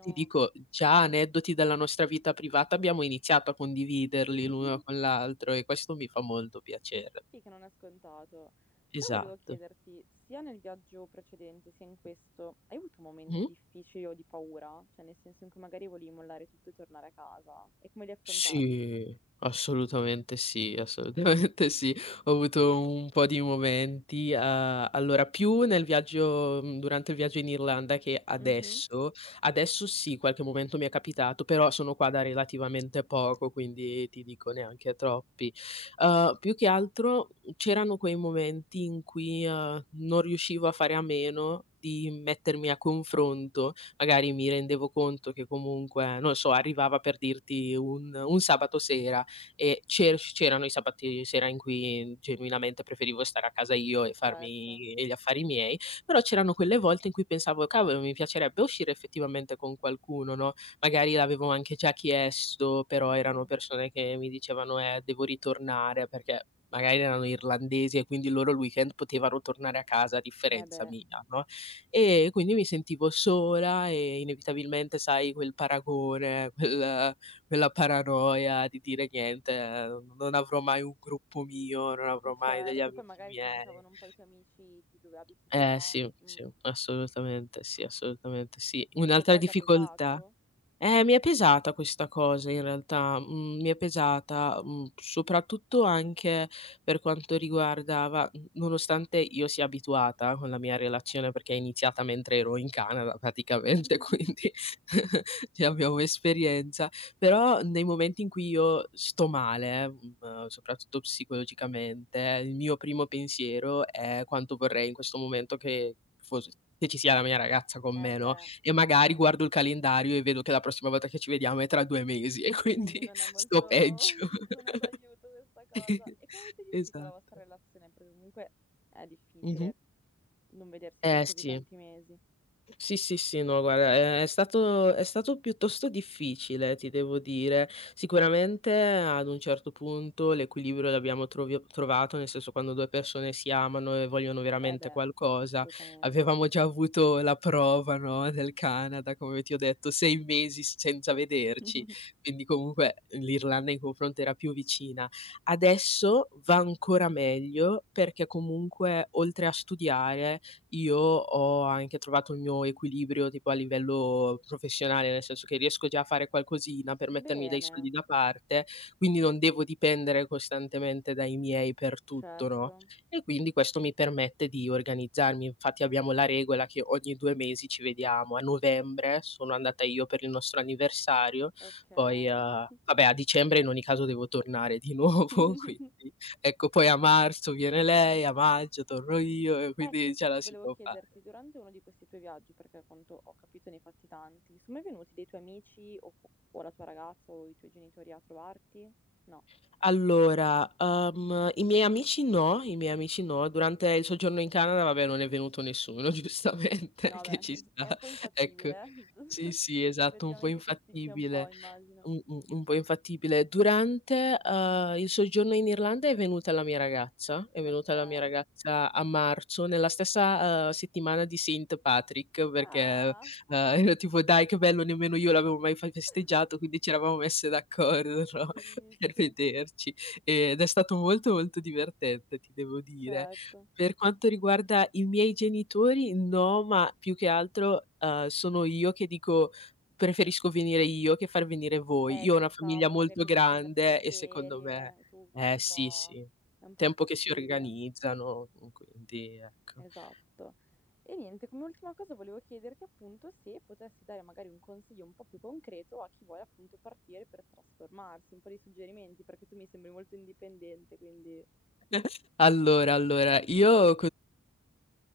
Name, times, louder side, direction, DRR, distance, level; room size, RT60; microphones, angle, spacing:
voice 1, 0.0-7.1 8.9-9.2 13.3-13.5 18.3-19.1 19.4-66.4 66.7-70.6 70.9-82.9 83.4-83.6 85.5-86.1 86.4-90.2 90.8-115.9 116.3-116.5 116.8-124.4 124.7-124.8 125.9-126.0 126.3-127.1 129.4-129.7 131.0-131.6 132.8-151.8 152.3-172.7 173.1-185.6 186.2-191.0 199.8-207.9 208.4-208.7 209.3-211.4 212.0-228.7 229.0-232.2 232.6-233.3 233.8-239.7 240.0-244.9 245.3-246.3 246.8-248.7 249.1-249.5 261.9-264.1, left 3 dB, 30° left, 1.9 m, -28 dB
voice 2, 4.3-4.8 7.3-17.7 18.0-18.8 28.4-28.8 54.3-54.9 63.0-63.5 70.5-70.9 82.2-85.3 85.5-85.9 86.2-86.4 89.3-89.4 89.7-90.3 103.8-104.2 118.0-118.5 122.6-128.5 128.9-129.7 130.5-132.2 144.6-145.0 145.6-146.1 151.6-152.0 167.2-167.9 172.1-172.9 181.6-182.5 185.3-185.9 189.8-193.8 194.1-196.1 196.5-198.9 199.3-199.4 207.1-209.6 210.1-210.7 211.1-212.1 217.6-218.3 222.6-223.3 226.1-226.4 228.5-229.3 233.0-233.7 242.1-242.3 242.6-246.1 246.6-246.9 247.3-247.7 249.8-250.8 251.1-257.4 257.8-261.5, left 1 dB, 10° left, 5.7 m, -49 dB
open air
head